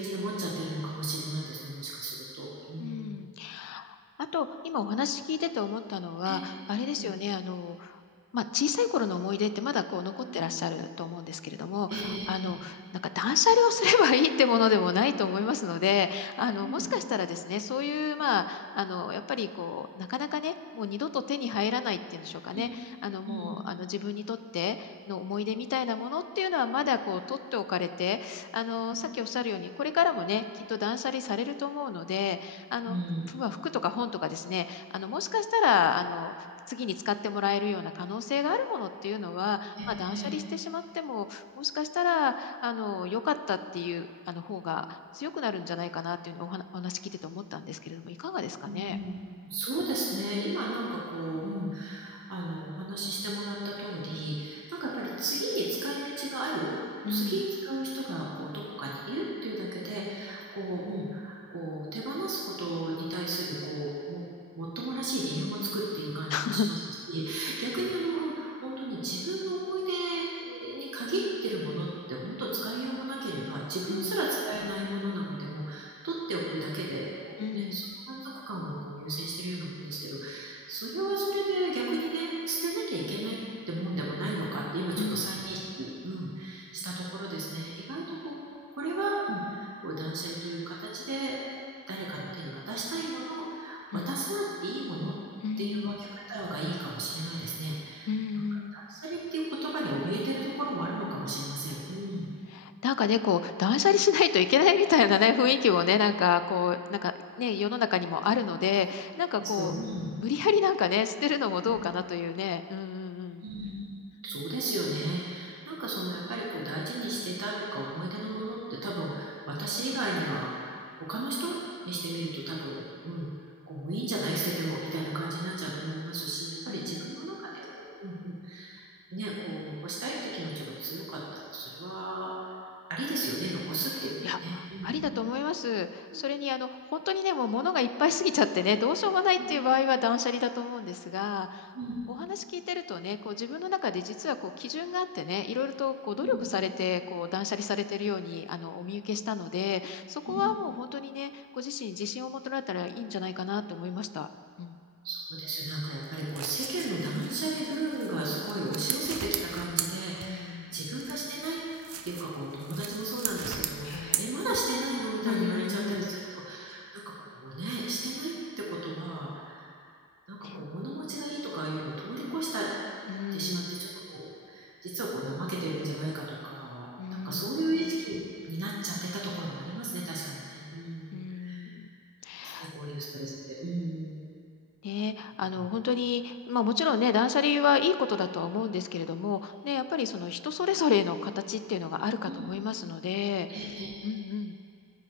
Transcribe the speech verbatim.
で持っちゃってるのかもしれないですね、もしかすると。ううん。ん。あと、今お話聞いてて思ったのは、あれですよね、あの、まあ、小さい頃の思い出ってまだこう残ってらっしゃると思うんですけれども、えあの、え。なんか断捨離をすればいいってものでもないと思いますので、あの、もしかしうん。たらですね、そういう、まあ、あの、やっぱりこう、なかなかね、もう二度と手に入らないっていうんでしょうかね。うん。あの、もう、あの、うん。自分にとっての思い出みたいなものっていうのはまだこう取っておかれて、あの、さっきおっしゃるように、これからもね、きっと断捨離されると思うので、あうの、ふま、ん。服とか本とかですね、あの、もしかしたら、あの、次に使ってもらえるような可能性があるものっていうのは、えまあ、断捨離してしまえ。っても、もしかしたら、あの、良かったっていう、あの、方が強くなるんじゃないかなっていうのをおはなお話聞いてて思ったんですけれども、いかがですかうね？ん。そうですね。今なんかこう、うん、あの、お話ししてもらった通り、なんかやっぱり次に使い道がある、次うん。使う人がこうどこかにいるっていうだけで、こう、うん、こう手放すことに対するこう、ももっともらしい理由もつくっていう感じもしますし、逆にあの、本当に自分の思い出に限ってるものって本当使いようもなければ、自分すらうん。使えないものなのでも、取っておくだけで、こうね、うん。その満足感をこう優先してるようなもんですけど、それはそれで逆にね、捨てなきゃいけないってもんでもないのかって今ちょっと再うん。認識、うん、したところですね。意外とこう、これは、うん、こう断捨離という形で誰かの手に渡したいもの、うん。渡さなくていいものっていう分け方がいいかもしれないですね。うなんかん。断捨離っていう言葉に怯えてるところもあるのかもしれません。うん。なんかね、こう、断捨離しないといけないみたいなね、雰囲気もね、なんかこう、なんかね、世の中にもあるので、なんかそう、こう、うん。無理やりなんかね、捨てるのもどうかなというね。うんうんうん。うん、そうですよね。なんかそのやっぱりこう大事にしてたとか思い出のものって多分私以外には他の人にしてみると多分、うん、こうもういいんじゃない捨ててもみたいな感じになっちゃうと思いますし、やっぱり自分の中で、うんうん、ね、こう残したいって気持ちが強かったらそれはありですよね、残すっていういや、のはね。うん。ありだと思います。それにあの、本当にね、もう物がいっぱい過ぎちゃってね、どうしようもないっていう場合は断捨離だと思うんですが、うん。お話聞いてるとね、こう自分の中で実はこう基準があってね、いろいろとこう努力されて、こう断捨離されてるようにあの、お見受けしたので、そこはもう本当にね、ご自身に自信を持たれたらいいんじゃないかなと思いました。うん。そうですよ。なんかやっぱりこう世間の断捨離ブームがすごい押し寄せてきた感じで、自分がしてないっていうかこう友達もそうなんですけども、え、まだしてないのみたいに言われちゃったりすると、なんかこうね、してないってことは、なんかこう物持ちがいいとかいうのを通り越したっうん。てしまって、ちょっとこう、実はこう怠けてるんじゃないかとか、うなんかそん。ういう意識になっちゃってたところもありますね、確かにね。ううん。ん。結構こういうストレスって。うん。ね、あの、本当に、ま、もちろんね、断捨離はいいことだとは思うんですけれども、ね、やっぱりその人それぞれの形っていうのがあるかと思いますので、ええええ。うんうん。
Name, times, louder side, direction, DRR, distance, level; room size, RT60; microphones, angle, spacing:
voice 1, 0.0-3.2 6.2-6.4 7.0-7.1 10.3-10.4 11.9-12.5 16.6-16.9 22.5-22.7 23.2-23.5 28.9-29.1 32.9-33.2 39.8-40.3 48.6-49.2 49.5-56.8 57.1-64.2 64.5-66.8 67.1-83.4 83.7-88.4 88.7-91.4 91.9-95.1 95.6-98.4 98.7-102.3 109.4-110.1 113.4-113.8 114.2-120.8 121.1-121.6 121.8-123.3 123.7-128.8 129.1-132.5 132.9-135.1 136.1-136.2 141.7-142.0 146.2-146.4 150.3-150.4 155.0-161.6 162.0-169.7 170.3-172.7 173.0-178.2 178.5-181.7 182.4-184.2 185.5-185.7 192.2-192.5 193.5-193.9, right 1 dB, 80° right, -4 dB, 1.0 m, -34 dB
voice 2, 2.8-4.0 4.3-8.0 8.3-12.0 12.3-12.8 13.2-33.0 33.3-33.6 33.8-36.3 36.7-49.0 57.0-57.4 66.3-66.7 73.9-74.2 77.4-77.8 85.0-85.3 93.9-94.2 95.4-96.0 98.1-98.7 102.5-107.1 107.4-109.7 110.2-113.4 126.7-127.2 134.2-141.7 142.1-154.3 154.6-154.8 160.3-160.8 163.9-164.3 165.2-166.1 170.4-170.6 173.1-173.7 177.0-177.6 181.1-181.9 182.2-182.7 184.8-193.5 194.0-194.6, left 8 dB, 70° left, 15 dB, 0.3 m, -29 dB
sound 1, 156.0-160.6 161.0-164.9, right 11 dB, 65° right, 0.4 m, -37 dB
13.0 x 4.9 x 3.1 m, 2.3 s
head